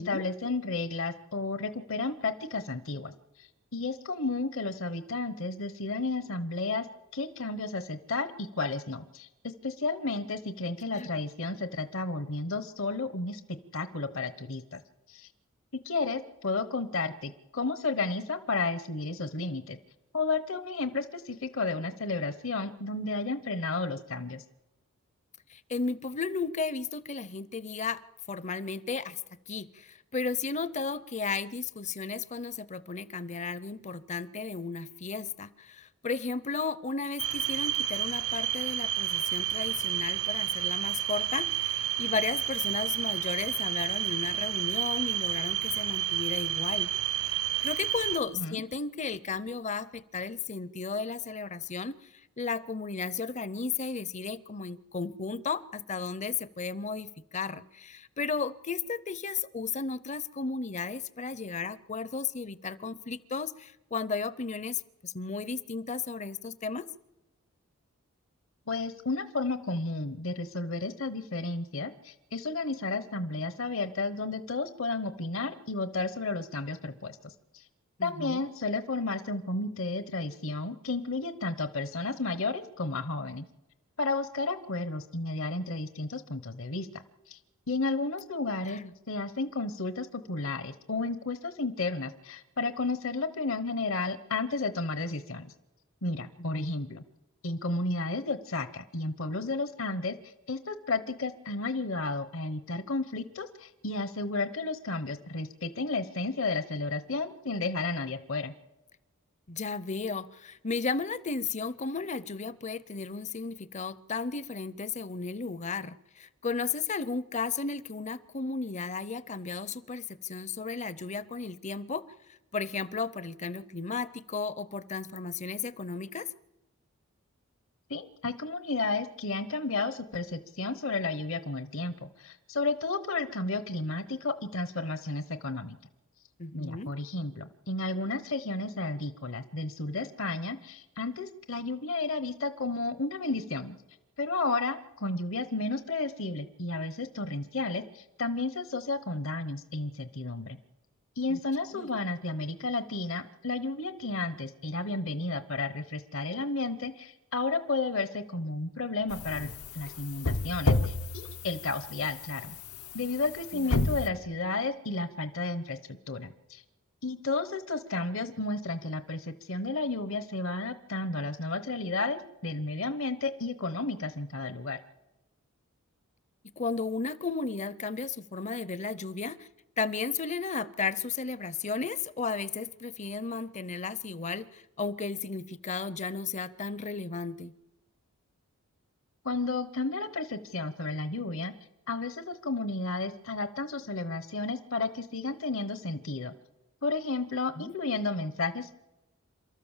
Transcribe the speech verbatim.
establecen reglas o recuperan prácticas antiguas. Y es común que los habitantes decidan en asambleas qué cambios aceptar y cuáles no, especialmente si creen que la tradición se trata volviendo solo un espectáculo para turistas. Si quieres, puedo contarte cómo se organizan para decidir esos límites o darte un ejemplo específico de una celebración donde hayan frenado los cambios. En mi pueblo nunca he visto que la gente diga formalmente hasta aquí, pero sí he notado que hay discusiones cuando se propone cambiar algo importante de una fiesta. Por ejemplo, una vez quisieron quitar una parte de la procesión tradicional para hacerla más corta y varias personas mayores hablaron en una reunión y lograron que se mantuviera igual. Creo que cuando Ujú. sienten que el cambio va a afectar el sentido de la celebración, la comunidad se organiza y decide como en conjunto hasta dónde se puede modificar. Pero, ¿qué estrategias usan otras comunidades para llegar a acuerdos y evitar conflictos cuando hay opiniones pues, muy distintas sobre estos temas? Pues una forma común de resolver estas diferencias es organizar asambleas abiertas donde todos puedan opinar y votar sobre los cambios propuestos. Ujú. También suele formarse un comité de tradición que incluye tanto a personas mayores como a jóvenes, para buscar acuerdos y mediar entre distintos puntos de vista. Y en algunos lugares Claro. se hacen consultas populares o encuestas internas para conocer la opinión general antes de tomar decisiones. Mira, por ejemplo, en comunidades de Oaxaca y en pueblos de los Andes, estas prácticas han ayudado a evitar conflictos y a asegurar que los cambios respeten la esencia de la celebración sin dejar a nadie afuera. Ya veo. Me llama la atención cómo la lluvia puede tener un significado tan diferente según el lugar. ¿Conoces algún caso en el que una comunidad haya cambiado su percepción sobre la lluvia con el tiempo? Por ejemplo, por el cambio climático o por transformaciones económicas. Sí, hay comunidades que han cambiado su percepción sobre la lluvia con el tiempo, sobre todo por el cambio climático y transformaciones económicas. Mira, Ujú. por ejemplo, en algunas regiones agrícolas del sur de España, antes la lluvia era vista como una bendición, pero ahora, con lluvias menos predecibles y a veces torrenciales, también se asocia con daños e incertidumbre. Y en zonas Ok. urbanas de América Latina, la lluvia que antes era bienvenida para refrescar el ambiente, ahora puede verse como un problema para las inundaciones y el caos vial, claro, debido al crecimiento de las ciudades y la falta de infraestructura. Y todos estos cambios muestran que la percepción de la lluvia se va adaptando a las nuevas realidades del medio ambiente y económicas en cada lugar. Y cuando una comunidad cambia su forma de ver la lluvia, ¿también suelen adaptar sus celebraciones o a veces prefieren mantenerlas igual, aunque el significado ya no sea tan relevante? Cuando cambia la percepción sobre la lluvia, a veces las comunidades adaptan sus celebraciones para que sigan teniendo sentido. Por ejemplo, ¿Mm? incluyendo mensajes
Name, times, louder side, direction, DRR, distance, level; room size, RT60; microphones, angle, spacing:
voice 1, 0.0-3.1 3.4-6.9 7.1-14.8 15.1-15.3 15.7-19.8 20.1-24.4 48.4-48.6 68.7-77.2 77.5-77.6 78.0-83.5 84.0-87.0 87.3-87.4 87.7-88.8 89.1-95.5 96.0-97.0 97.4-100.1 100.5-108.5 127.9-131.9 132.2-135.8 136.5-143.8 144.2-150.6 151.2-162.5 162.9-165.8 166.1-166.6 167.0-174.8 189.2-191.5 191.9-196.3 196.8-198.7, left 3 dB, 65° left, 12 dB, 1.0 m, -32 dB
voice 2, 25.5-28.0 28.3-29.2 29.5-46.9 47.3-52.1 52.4-66.9 78.0-78.5 88.7-88.9 96.6-96.7 109.5-122.0 122.5-126.3 136.4-136.9 151.3-151.4 151.7-151.9 163.5-163.8 176.6-179.5 179.8-187.5 197.6-197.7, left 4 dB, 35° left, 18 dB, 0.6 m, -34 dB
sound 1, 37.2-48.2, right 11 dB, 80° right, 1.2 m, -30 dB
sound 2, 159.1-164.1, left 2 dB, 90° left, 1.0 m, -31 dB
28.5 x 13.0 x 7.3 m, 1.0 s
head